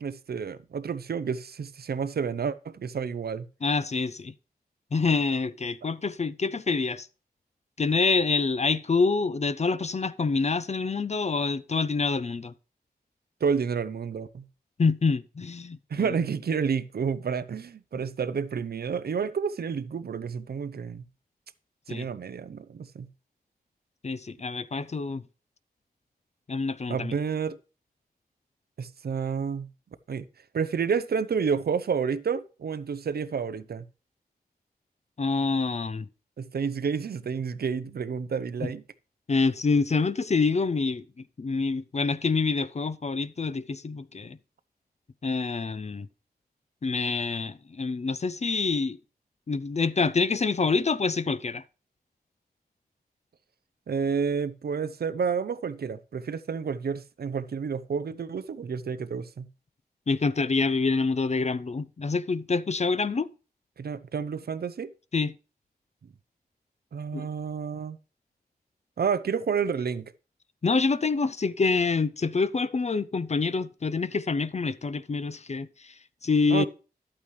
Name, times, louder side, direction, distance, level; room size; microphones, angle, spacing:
voice 1, 0.0-3.5 13.4-14.5 15.9-21.1 21.9-23.1 26.9-27.6 28.8-29.7 30.1-30.3 30.5-33.9 36.4-38.8 53.9-59.5 63.8-64.9 66.9-68.0 69.0-70.1 76.5-76.6, right 6 dB, 80° right, 0.6 m, -30 dB
voice 2, 3.6-4.3 4.9-7.1 7.8-12.5 14.8-15.8 21.9-22.1 24.0-25.2 26.5-27.1 35.2-36.1 38.6-38.7 39.3-41.1 41.4-44.4 45.2-46.1 46.8-49.0 49.5-51.6 60.1-63.3 65.1-65.3 67.1-67.3 70.6-75.9 76.2-76.6, left 4 dB, 45° left, 0.6 m, -26 dB
11.5 x 8.7 x 3.2 m
wide cardioid pair, 70°, 16 cm